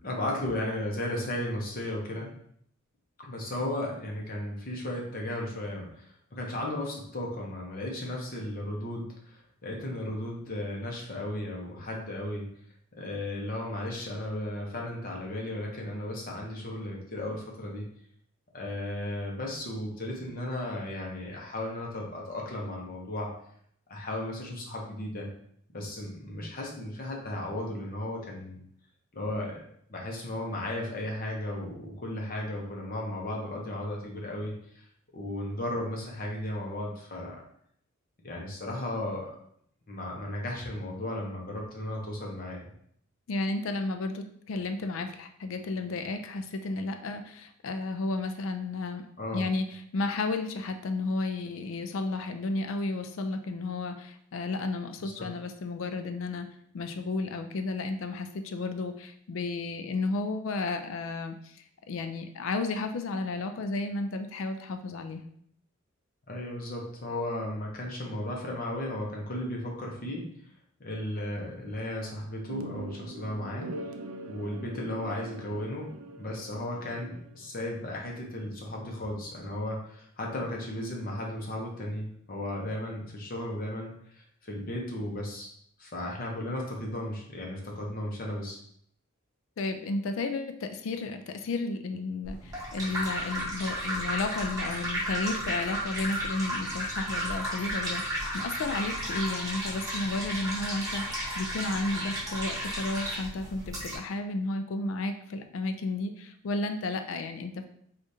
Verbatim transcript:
أبعت له يعني زي رسايل نصية وكده، بس هو يعني كان في شوية تجاهل شوية، ما كانش عنده نفس الطاقة، ما ما لقيتش نفس الردود، لقيت إن الردود آه، ناشفة أوي أو حادة أوي، آآ اللي هو معلش أنا ب فعلًا أنت على بالي ولكن أنا بس عندي شغل كتير أوي الفترة دي. آآ بس وابتديت إن أنا يعني أحاول إن أنا أت أتأقلم مع الموضوع، أحاول مثلًا أشوف صحاب جديدة، بس م مش حاسس إن في حد هيعوّضه، لإن هو كان اللي هو باحس إن هو معايا في أي حاجة وكل حاجة، وكنا بنقعد مع بعض ونقضّي مع بعض وقت كبير أوي، ونجرّب مثلًا حاجة جديدة مع بعض. ف يعني الصراحة ما ما نجحش الموضوع لمّا جرّبت إن أنا أتواصل معاه. يعني أنت لمّا برضه اتكلّمت معاه في الحاجات اللي مضايقاك، حسّيت إن لأ، آآ هو مثلًا آه، آه، يعني ما حاولش حتى إن هو ي يصلّح الدنيا أو يوصّل لك إن هو آآ لأ، أنا ما أقصدش، أنا بالضبط. بس مجرّد إن أنا مشغول أو كده، لأ أنت ما حسّيتش برضه بإن هو آآ يعني عاوز يحافظ على العلاقة زي ما أنت بتحاول تحافظ عليها. أيوه بالضبط، هو ما كانش الموضوع فارق معاه أوي، هو كان كل اللي بيفكّر فيه ال اللي هي صاحبته أو الشخص اللي هو معاه، والبيت اللي هو عايز يكوّنه، بس هو كان سايب بقى حتّة الصحاب دي خالص، يعني هو حتى ما كانش بينزل مع حد من صحابه التانيين، هو دايمًا في الشغل ودايمًا في البيت وبس، فإحنا كلّنا افتقدناه مش يعني افتقدناه مش أنا بس. طيب أنت طيب التأثير تأثير ال ال ال ال العلاقة ال أو التغيير في العلاقة بينك وبين صاحبك ده أو صديقك ده، مأثّر عليك في إيه؟ يعني أنت بس مجرد إن هو أنت بيكون عندك وقت فراغ فأنت كنت بتبقى حابب إن هو يكون معاك في الأماكن دي، والّا أنت لأ، يعني أنت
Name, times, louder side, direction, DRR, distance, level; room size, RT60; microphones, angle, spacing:
voice 1, 0.0-2.4 3.2-12.5 12.9-17.9 18.5-23.3 23.9-25.3 25.7-28.6 29.1-29.6 29.9-34.9 35.1-37.4 38.2-39.3 39.9-42.7 49.2-49.5 55.0-55.3 66.3-70.3 70.8-73.7 74.3-85.5 85.8-88.6, left 1 dB, 45° left, -1 dB, 0.8 m, -35 dB
voice 2, 43.3-49.1 49.3-56.5 56.7-65.3 89.6-107.7, left 3 dB, 65° left, 7 dB, 0.4 m, -33 dB
sound 1, 72.5-77.6, right 1 dB, 70° right, 0.4 m, -42 dB
sound 2, 92.2-104.0, equal, 15° right, 1.0 m, -33 dB
4.9 x 2.4 x 2.7 m, 0.66 s
head